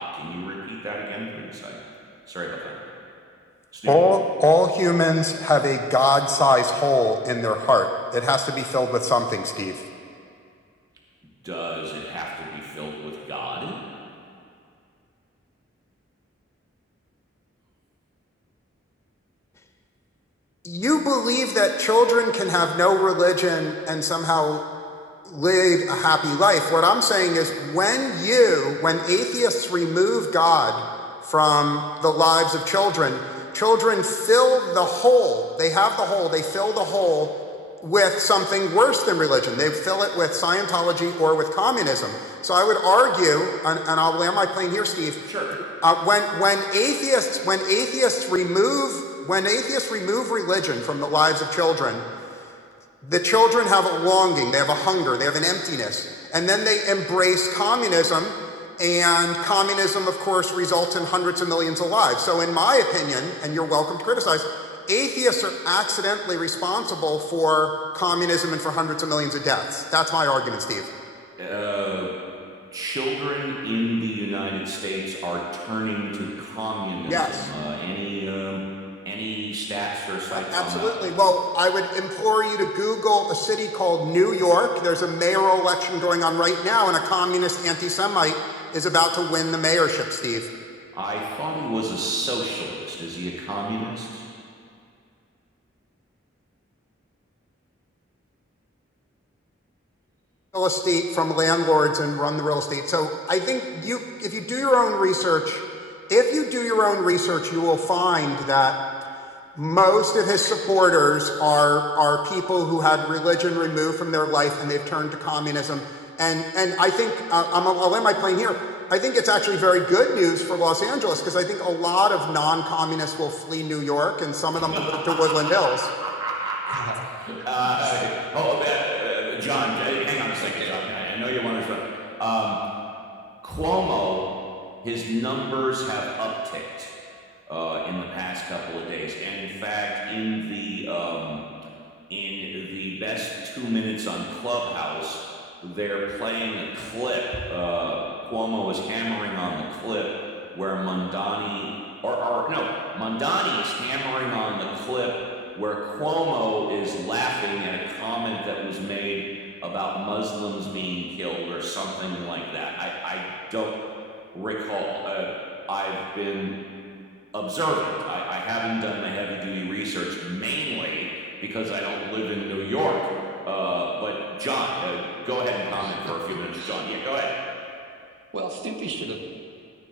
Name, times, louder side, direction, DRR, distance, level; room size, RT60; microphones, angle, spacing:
voice 1, 0.0-1.8 2.3-2.8 3.7-3.9 11.4-13.8 36.8-36.9 45.3-45.5 71.4-72.1 72.7-78.7 79.1-81.1 90.9-94.3 124.5-126.9 127.3-132.6 133.4-134.3 134.8-136.9 137.5-141.4 142.1-145.2 145.6-150.1 150.5-151.7 152.0-155.2 155.5-159.3 159.6-163.7 164.3-165.3 165.7-166.6 167.3-173.0 173.5-177.4, right 1 dB, 20° right, -2 dB, 0.8 m, -28 dB
voice 2, 3.9-9.8 20.6-24.6 25.3-30.8 31.3-33.2 33.5-37.3 37.8-45.2 45.8-52.0 53.0-56.1 56.3-58.3 58.8-64.4 64.9-67.7 67.9-70.8 77.1-77.5 80.3-88.4 88.7-90.4 100.5-105.6 106.1-108.7 109.6-115.8 116.2-118.5 118.9-124.8 125.1-125.9, left 2 dB, 15° left, 6 dB, 0.4 m, -21 dB
voice 3, 126.7-127.0 127.3-128.0 128.6-128.7 129.5-129.6 129.9-131.3 175.7-176.9 178.3-179.2, right 3 dB, 65° right, 4 dB, 0.8 m, -35 dB
16.0 x 6.6 x 3.7 m, 2.3 s
head